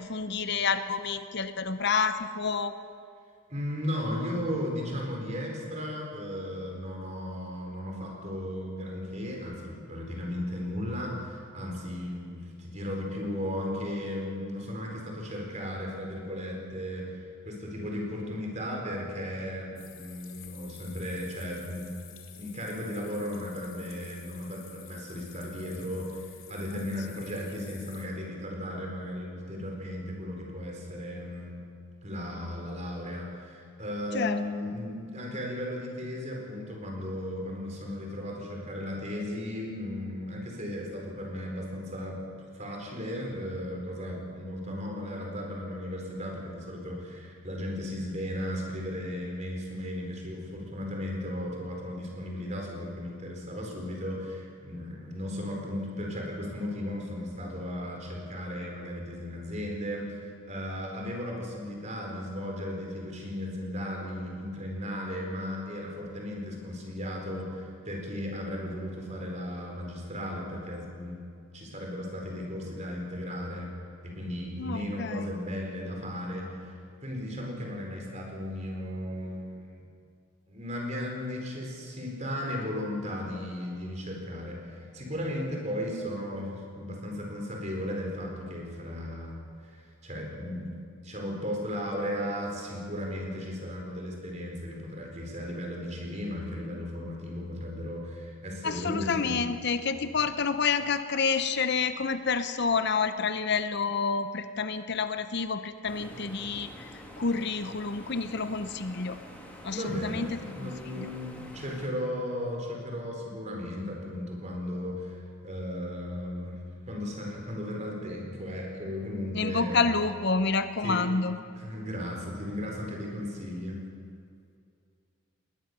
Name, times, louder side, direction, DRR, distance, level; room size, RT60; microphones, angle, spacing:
voice 1, 0.0-2.7 26.7-27.0 34.1-34.4 74.6-75.3 98.6-106.9 107.2-109.2 109.6-111.1 119.3-121.4, left 4 dB, 55° left, 11 dB, 0.7 m, -29 dB
voice 2, 3.5-21.9 22.3-31.6 32.0-71.2 71.5-73.7 74.0-79.7 80.5-89.4 89.7-90.7 91.0-99.4 100.2-100.3 109.7-115.2 115.4-116.6 116.9-119.8 120.8-121.0 121.6-123.8, left 1 dB, 35° right, 0 dB, 4.5 m, -35 dB
sound 1, 19.7-28.1, left 10 dB, 80° left, 2.6 m, -51 dB
sound 2, 105.8-111.9, equal, 10° left, 2.6 m, -47 dB
19.5 x 19.5 x 6.8 m, 2.4 s
head